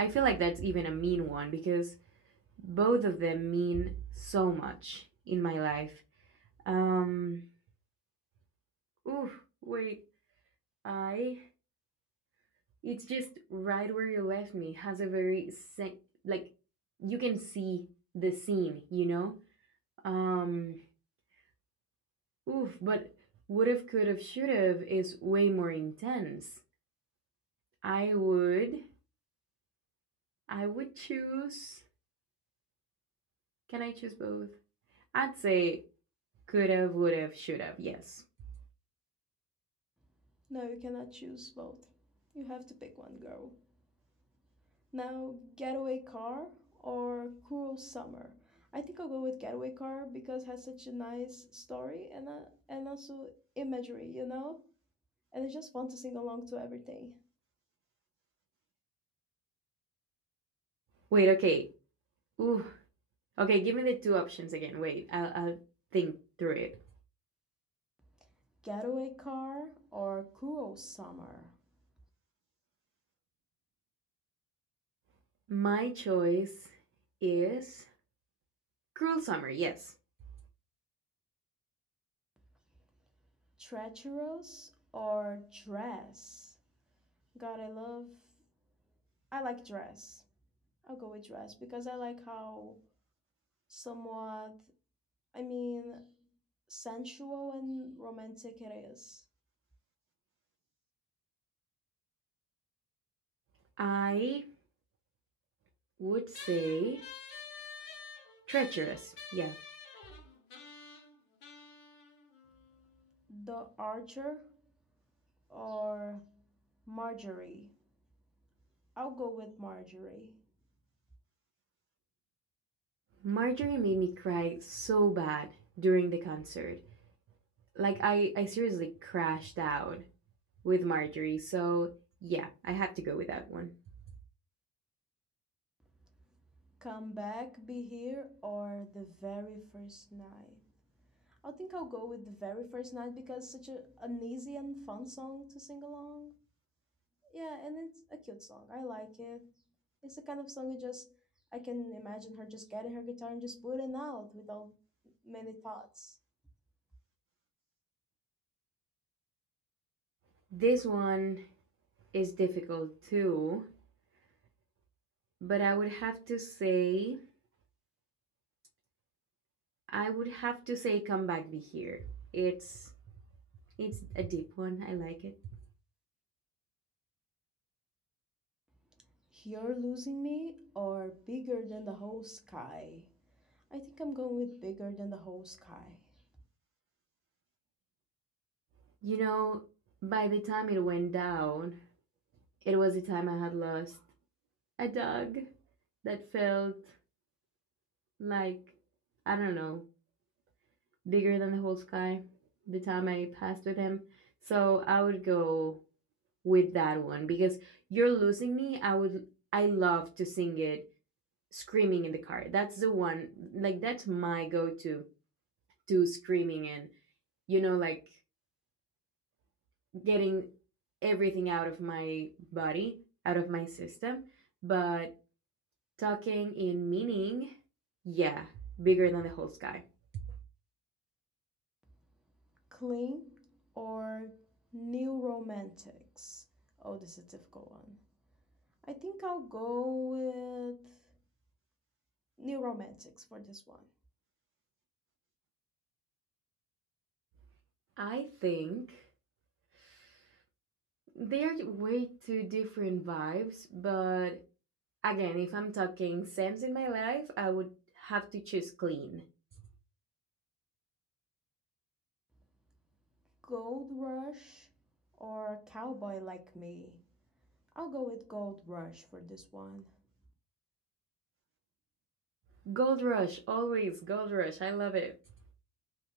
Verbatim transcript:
I feel like that's even a mean one because both of them mean so much in my life. Um, ooh, wait, I, it's just right where you left me has a very, like, you can see the scene, you know? Um, oof, but would've, could've, should've is way more intense. I would, I would choose, can I choose both? I'd say could've, would've, should've, yes. No, you cannot choose both. You have to pick one, girl. Now, Getaway Car or Cruel Summer? I think I'll go with Getaway Car because it has such a nice story and uh, and also imagery, you know? And it's just fun to sing along to everything. Wait, okay. Ooh, okay, give me the two options again. Wait, I'll, I'll think through it. Getaway Car or Cruel Summer? My choice is Cruel Summer, yes. Treacherous or Dress? God, I love. I like Dress. I'll go with Dress because I like how somewhat, I mean, sensual and romantic it is. I would say Treacherous, yeah. The Archer or Marjorie? I'll go with Marjorie. Marjorie made me cry so bad during the concert. Like I, I seriously crashed out with Marjorie. So yeah, I have to go with that one. Come Back, Be Here, or The Very First Night? I think I'll go with The Very First Night because it's such a, an easy and fun song to sing along. Yeah, and it's a cute song. I like it. It's the kind of song you just, I can imagine her just getting her guitar and just putting out without many thoughts. This one is difficult too, but I would have to say, I would have to say Come Back Be Here. It's it's a deep one. I like it. You're Losing Me or Bigger Than the Whole Sky? I think I'm going with Bigger Than the Whole Sky. You know, by the time it went down, it was the time I had lost a dog that felt like, I don't know, bigger than the whole sky the time I passed with him. So I would go with that one because You're Losing Me, I would I love to sing it screaming in the car. That's the one, like that's my go-to to screaming and you know like getting everything out of my body, out of my system. But talking in meaning, yeah, bigger than the whole sky. Clean or New Romantics? Oh, this is a difficult one. I think I'll go with New Romantics for this one. I think they're way two different vibes, but again, if I'm talking sense in my life, I would have to choose Clean. Gold Rush or Cowboy Like Me? I'll go with Gold Rush for this one. Gold Rush, always Gold Rush. I love it.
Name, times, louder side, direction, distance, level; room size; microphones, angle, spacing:
voice 1, 0.0-1.9 2.6-6.0 6.7-7.4 9.1-10.0 10.8-11.5 12.8-15.9 16.2-16.4 17.0-17.8 18.1-19.4 20.0-20.8 22.5-23.1 23.5-26.6 27.8-28.9 30.5-31.8 33.7-34.5 35.1-35.8 36.5-38.2 61.1-61.7 62.4-62.8 63.4-65.6 65.9-66.1 66.4-66.7 75.5-76.8 77.2-77.8 79.0-79.9 103.8-104.4 106.0-107.0 108.5-109.6 123.2-125.5 125.8-126.8 127.8-130.0 130.6-131.9 132.2-133.7 160.5-161.5 162.1-163.7 165.4-167.2 169.9-172.0 172.3-172.9 173.8-175.3 189.0-189.6 190.0-191.8 192.7-194.0 194.8-195.5 196.0-196.9 198.2-198.6 199.3-199.8 201.1-202.2 202.7-205.8 206.4-209.2 209.5-210.8 211.5-215.0 215.9-216.9 217.5-218.2 219.9-220.4 221.0-223.0 223.2-224.2 224.6-225.1 226.0-227.6 228.0-228.5 228.8-229.8 230.1-230.2 248.0-249.0 249.8-250.2 251.2-254.4 255.0-257.7 258.0-259.2 272.7-275.1, right 4 dB, 30° right, 0.4 m, -32 dB
voice 2, 40.5-41.8 42.3-43.5 44.9-54.6 55.3-57.1 68.6-71.5 83.6-86.5 87.3-88.3 89.3-90.2 90.8-92.8 93.7-94.6 95.3-96.1 96.7-99.2 113.3-114.5 115.5-116.3 116.9-117.7 119.0-120.3 136.8-140.6 141.4-146.4 147.2-149.5 150.0-151.1 151.5-154.7 155.2-156.2 179.3-183.1 183.7-186.0 232.7-233.5 233.7-234.5 234.7-236.4 236.8-238.0 238.9-241.0 242.4-243.8 263.5-264.7 265.2-267.0 267.8-269.9, left 1 dB, ahead, 0.7 m, -41 dB
sound 1, 106.3-113.1, left 5 dB, 70° left, 0.8 m, -49 dB
2.5 x 2.2 x 2.7 m
figure-of-eight pair, 45°, 47 cm